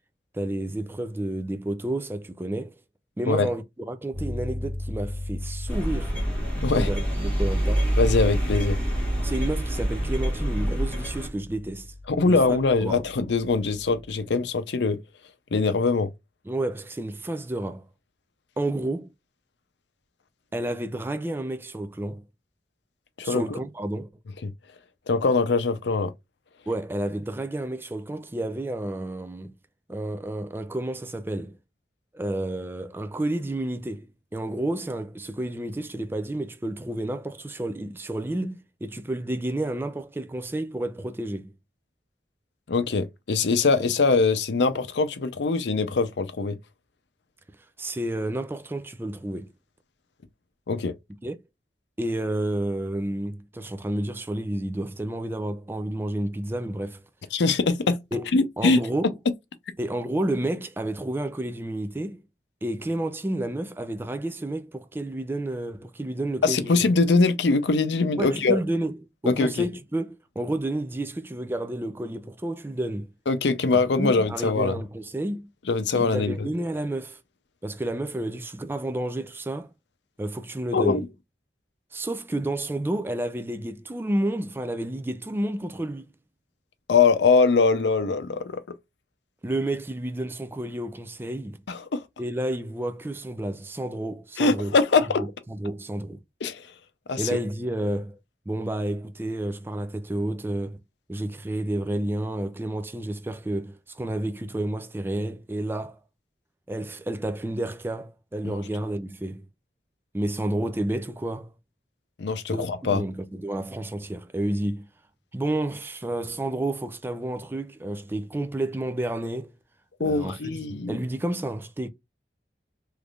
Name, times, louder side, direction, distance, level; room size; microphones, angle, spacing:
voice 1, 0.3-2.8 3.2-6.1 6.8-7.9 9.2-11.9 12.2-13.0 16.5-17.8 18.6-19.1 20.5-22.2 23.2-24.1 26.7-29.5 29.9-31.6 32.1-41.5 43.8-43.9 47.8-49.5 51.2-51.4 52.0-57.0 58.1-58.3 58.6-59.1 59.8-62.2 62.6-66.8 68.2-69.0 69.2-73.1 74.0-75.5 75.9-77.2 77.6-79.7 80.2-81.1 81.9-86.1 89.4-91.6 92.2-94.7 95.2-96.2 97.2-98.2 98.5-100.8 101.1-106.0 106.7-109.5 110.1-111.5 112.5-114.9 115.3-119.5 120.0-121.9, right 1 dB, 10° right, 0.3 m, -30 dB
sound 1, 4.1-14.3, left 1 dB, 75° right, 1.8 m, -37 dB
sound 2, 5.7-11.3, right 1 dB, 10° left, 1.6 m, -26 dB
voice 2, 8.0-8.8 12.1-15.0 15.5-16.1 23.2-23.4 24.4-24.5 25.1-26.1 42.7-46.6 50.7-50.9 57.3-58.0 58.3-58.8 66.4-68.6 69.3-69.7 73.3-74.8 75.7-76.5 80.7-81.1 86.9-88.6 91.7-92.0 94.4-95.3 96.4-96.7 97.1-97.3 112.2-113.0 120.0-121.0, left 4 dB, 85° left, 0.6 m, -22 dB
3.4 x 3.1 x 2.4 m
head